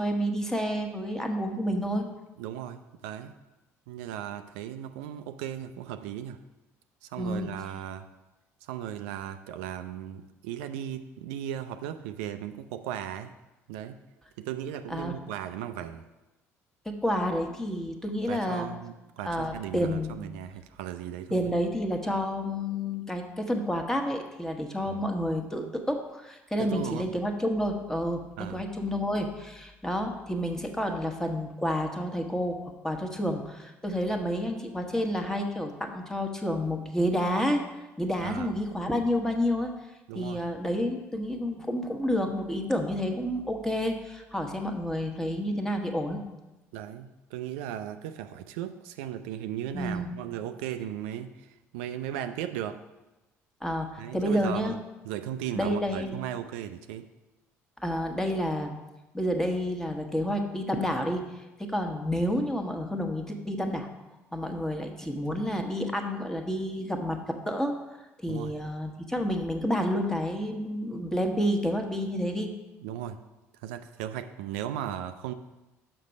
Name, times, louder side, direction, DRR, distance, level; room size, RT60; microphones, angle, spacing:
voice 1, 0.0-2.1 7.2-7.5 14.9-15.2 16.8-18.7 19.2-20.2 21.3-37.6 38.0-39.7 40.1-46.2 49.7-50.1 53.6-54.8 55.5-56.2 57.8-58.7 59.1-61.3 61.6-63.9 64.3-67.7 68.2-72.5, equal, 5° left, 3 dB, 1.2 m, -29 dB
voice 2, 2.4-3.3 3.9-6.4 7.0-8.1 8.6-13.3 13.7-14.0 14.4-16.0 18.3-21.5 24.8-25.0 26.6-27.1 28.4-28.6 38.2-38.6 40.1-40.4 46.7-52.8 54.0-54.8 55.0-57.1 68.3-68.5 72.8-73.2 73.6-75.3, right 10 dB, 65° right, 9 dB, 0.4 m, -37 dB
6.5 x 6.0 x 5.2 m, 1.0 s
figure-of-eight pair, 55°, 8 cm